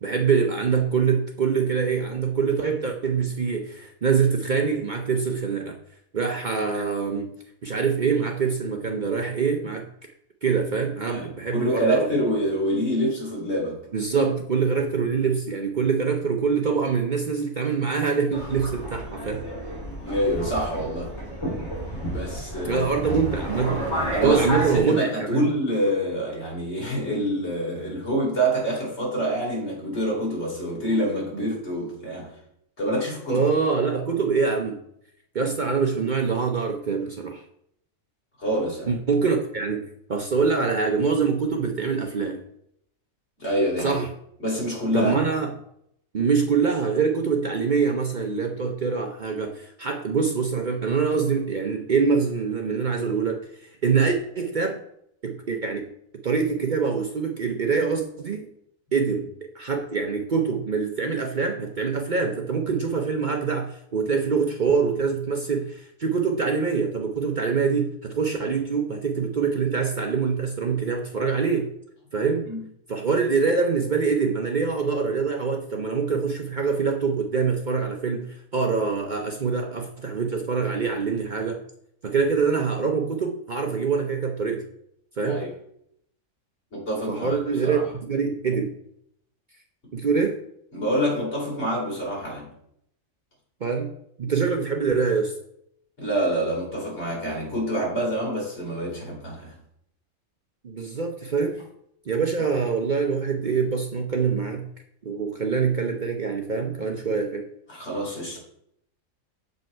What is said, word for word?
بحب يبقى عندك كل كل كده ايه، عندك كل طيب تعرف تلبس فيه ايه. نازل تتخانق معاك لبس الخناقه، رايح آم، مش عارف ايه معاك لبس المكان ده، رايح ايه معاك كده، فاهم؟ انا بحب كل الحوار ده كاركتر قوي. و- وليه لبس في دولابك. بالظبط، كل كاركتر وليه لبس، يعني كل كاركتر وكل طبقه من الناس نازل تتعامل معاها ليه اللبس بتاعها، فاهم؟ ايوه صح والله. بس لا، الحوار ده ممتع عامه. هو بس عامه هو عايزين متعب نبقى كمان. تقول آه، يعني ال- الهوبي بتاعتك اخر فتره يعني انك بتقرا كتب، بس قلت لي لما كبرت وبتاع. طب مالكش في الكتب اه لا، كتب ايه يا عم؟ يا اسطى انا مش من النوع اللي هقعد اقرا كتاب بصراحه. خالص يعني؟ ممكن أك- يعني اصل اقول لك على حاجه، معظم الكتب بتتعمل افلام، ايوه دي حقيقة، صح؟ بس مش طب ما كلها. انا مش كلها، غير الكتب التعليميه مثلا اللي هي بتقعد تقرا حاجه. حتى بص بص انا فاهم، انا أنا قصدي يعني ايه المغزى من من اللي انا عايز اقوله لك، ان اي كتاب يعني طريقه الكتابه او اسلوب الك- القرايه قصدي قدم. حتى يعني الكتب من اللي بتتعمل افلام هتتعمل افلام، فانت ممكن تشوفها فيلم اجدع وتلاقي في لغه حوار وتلاقي ناس بتمثل. في كتب تعليميه، طب الكتب التعليميه دي هتخش على اليوتيوب هتكتب التوبيك اللي انت عايز تتعلمه اللي انت عايز تقراه من الكتاب تتفرج عليه، فاهم؟ مم. فحوار القرايه ده بالنسبه لي ادم، انا ليه اقعد اقرا؟ ليه اضيع وقتي؟ طب ما انا ممكن اخش في حاجه في لابتوب قدامي اتفرج على فيلم، اقرا آه، اسمه ده، افتح فيديو اتفرج عليه يعلمني حاجه. فكده كده انا هقرا من الكتب هعرف اجيبه انا كده كده بطريقتي، فاهم؟ ايوه متفق فحوار معاك القرايه بصراحة. بالنسبه لي ادم. بتقول ايه؟ بقول لك متفق معاك بصراحة يعني. فاهم؟ انت شكلك بتحب القرايه يا اسطى. لا لا لا متفق معاك، يعني كنت بحبها زمان بس ما بقتش احبها يعني. بالظبط، فاهم؟ يا باشا والله الواحد ايه بس انه اتكلم معاك وخلاني اتكلم تاني، يعني فاهم؟ كمان شويه كده. خلاص قشطة.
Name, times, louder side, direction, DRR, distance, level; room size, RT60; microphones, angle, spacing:
voice 1, 0.0-5.8 6.1-7.3 7.6-9.9 10.4-12.1 13.9-19.5 22.6-23.8 24.2-25.4 33.3-34.8 35.3-37.4 38.9-42.4 43.8-44.1 44.9-45.5 46.1-54.8 55.2-55.8 56.2-58.5 58.9-71.7 72.1-72.5 72.9-81.6 82.0-84.6 85.2-85.4 87.1-88.7 89.9-90.4 93.6-93.9 94.2-95.3 100.6-101.6 102.1-104.7 105.0-107.5, right 5 dB, 45° right, 3 dB, 0.6 m, -24 dB
voice 2, 11.1-13.8 20.0-21.1 22.1-22.9 24.1-24.5 24.7-32.3 32.8-33.4 38.4-38.9 43.4-44.0 44.4-45.2 72.5-72.6 85.2-85.5 86.7-87.4 87.6-87.8 90.7-92.5 96.0-99.6 102.4-102.5 107.7-108.4, right 1 dB, 50° left, -3 dB, 3.7 m, -26 dB
Subway metro underground, 18.3-24.8, equal, 20° left, 2.7 m, -31 dB
7.5 x 5.4 x 4.4 m, 0.72 s
omnidirectional pair, 1.4 m